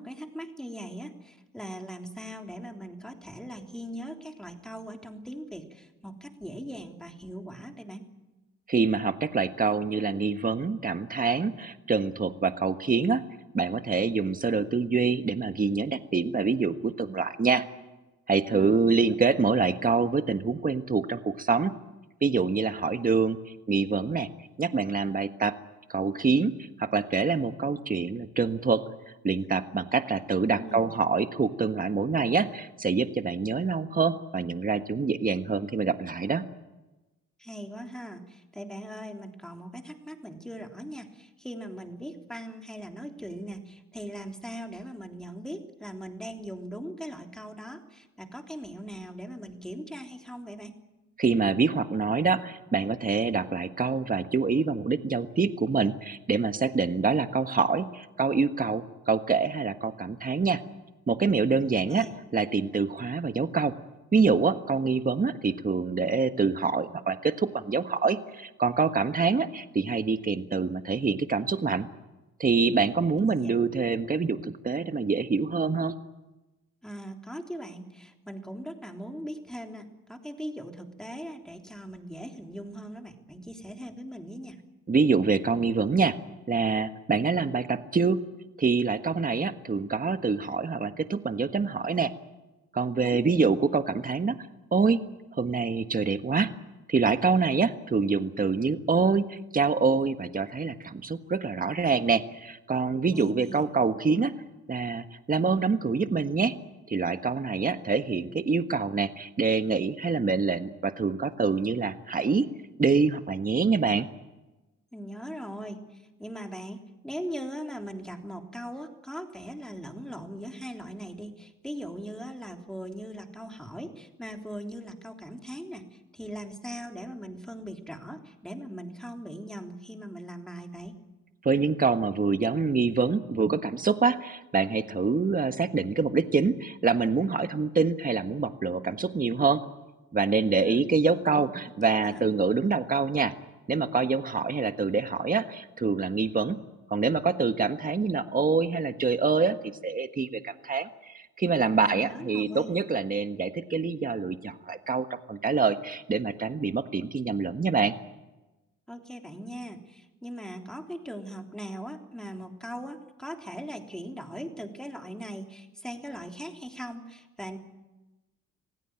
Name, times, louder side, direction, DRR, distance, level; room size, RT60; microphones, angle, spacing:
voice 1, 0.0-8.1 18.5-19.2 30.5-30.9 37.4-50.7 61.9-62.1 72.7-73.5 76.8-84.6 93.0-93.2 103.1-103.6 114.9-115.8 116.2-125.8 126.1-131.0 140.6-140.9 141.2-141.5 142.0-142.2 151.8-152.8 158.9-167.6, equal, ahead, 3 dB, 3.4 m, -40 dB
voice 2, 8.7-13.2 13.5-17.6 18.3-21.7 22.2-23.4 23.7-24.3 24.6-25.5 25.9-26.5 26.8-28.8 29.2-36.4 51.2-60.6 61.1-62.1 62.3-63.7 64.1-71.9 72.4-75.9 84.9-86.2 86.5-88.2 88.6-92.1 92.7-94.4 94.7-95.0 95.4-96.5 96.9-104.3 104.7-106.5 106.9-112.5 112.8-114.1 131.4-139.6 140.1-143.3 143.7-146.6 146.9-157.9, right 4 dB, 30° right, 9 dB, 1.5 m, -26 dB
26.5 x 17.0 x 9.0 m, 1.1 s
cardioid pair, 90°, 30 cm